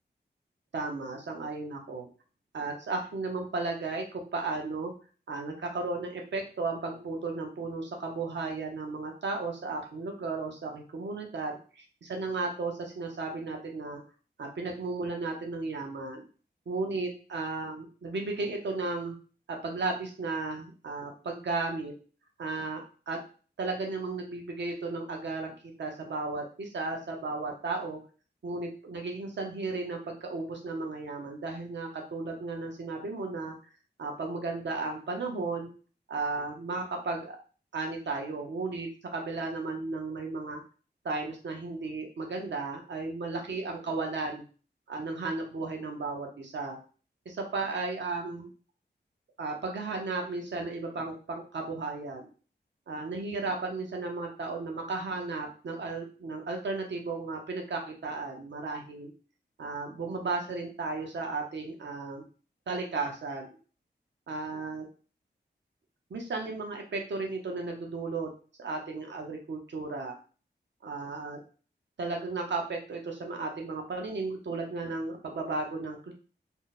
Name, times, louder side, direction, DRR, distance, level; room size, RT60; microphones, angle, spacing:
voice 1, 0.7-2.1 2.5-4.9 5.3-14.0 14.4-16.2 16.7-19.1 19.5-21.9 22.4-23.2 23.6-28.0 28.4-33.5 34.0-35.7 36.1-37.4 37.7-40.6 41.0-44.4 44.9-46.8 47.3-48.5 49.4-52.3 52.9-59.1 59.6-62.2 62.7-63.5 64.3-64.9 66.1-68.3 68.6-70.2 70.8-71.4 72.0-76.1, right 3 dB, 80° right, 2 dB, 0.8 m, -34 dB
3.9 x 2.1 x 4.0 m, 0.37 s
wide cardioid pair, 95°, 19 cm